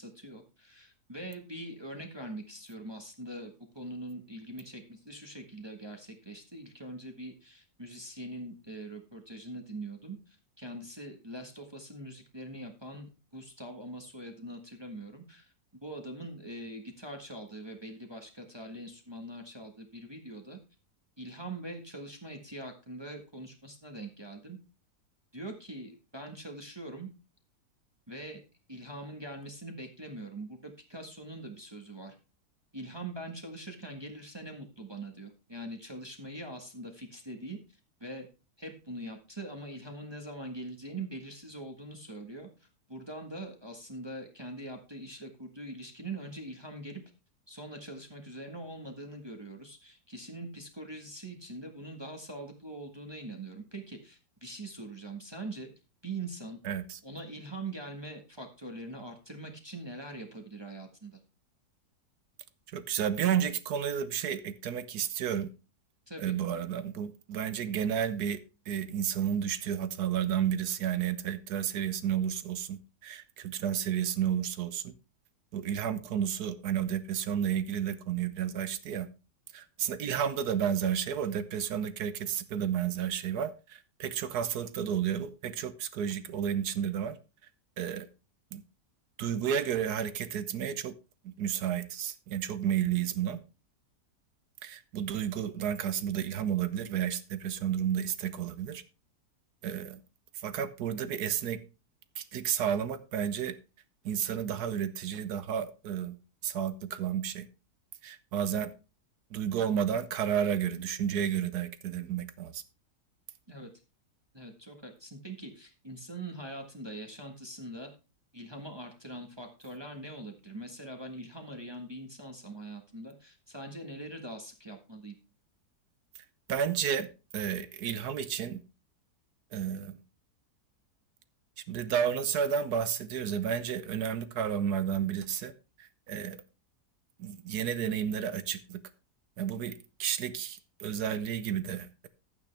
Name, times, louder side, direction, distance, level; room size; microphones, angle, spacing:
voice 1, 0.0-15.5 15.8-20.6 21.2-24.6 25.3-27.1 28.1-28.4 28.7-32.1 32.7-37.6 38.0-38.3 38.6-47.0 47.5-55.7 56.0-56.6 57.0-61.2 66.1-66.4 113.5-113.7 114.3-117.9 118.3-125.1, right 1 dB, 15° right, 1.4 m, -43 dB
voice 2, 56.6-57.0 62.7-65.5 66.2-68.4 68.7-74.9 75.5-79.1 79.5-87.2 87.8-88.1 88.5-88.6 89.2-90.9 91.2-93.4 94.6-98.8 99.6-100.0 100.4-101.6 102.2-103.5 104.0-106.2 106.4-107.5 108.0-108.7 109.3-112.6 126.5-127.1 127.3-128.6 129.5-130.0 131.7-135.5 135.8-136.4 137.2-138.8 139.4-142.1, right 9 dB, 70° right, 1.3 m, -31 dB
11.5 x 8.9 x 3.4 m
omnidirectional pair, 1.8 m